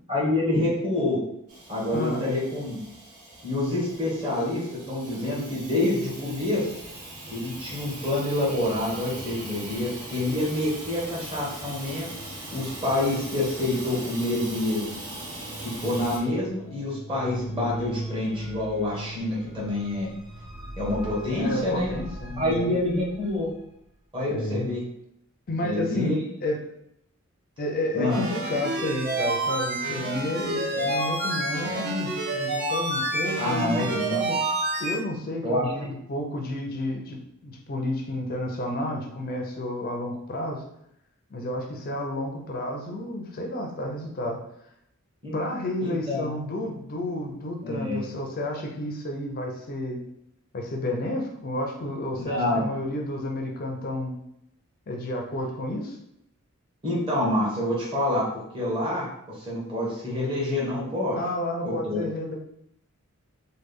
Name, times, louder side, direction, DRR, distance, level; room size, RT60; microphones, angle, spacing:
voice 1, 0.1-1.2 1.7-2.8 3.4-6.7 7.3-12.1 12.5-14.8 15.6-20.1 20.8-21.9 22.4-23.5 24.1-24.8 25.6-26.2 27.9-28.2 33.4-34.2 35.4-35.7 45.2-45.3 45.8-46.3 47.6-48.0 52.2-52.6 56.8-58.2 58.5-59.0 59.4-61.2 61.6-62.0, left 1 dB, 25° right, -6 dB, 1.2 m, -27 dB
Hiss / Toilet flush / Trickle dribble, 1.5-16.2, right 1 dB, 75° right, 1.0 m, -40 dB
voice 2, 1.9-2.3 21.4-22.8 24.3-24.7 25.5-26.6 27.6-34.5 34.8-40.6 41.3-44.4 45.3-50.0 50.5-54.1 54.9-56.0 61.2-62.3, left 1 dB, 40° left, 2 dB, 0.5 m, -31 dB
sound 1, 15.4-23.7, right 1 dB, ahead, 0.6 m, -39 dB
sound 2, 28.1-34.9, right 2 dB, 45° right, 0.5 m, -28 dB
3.1 x 2.2 x 3.5 m, 0.76 s
head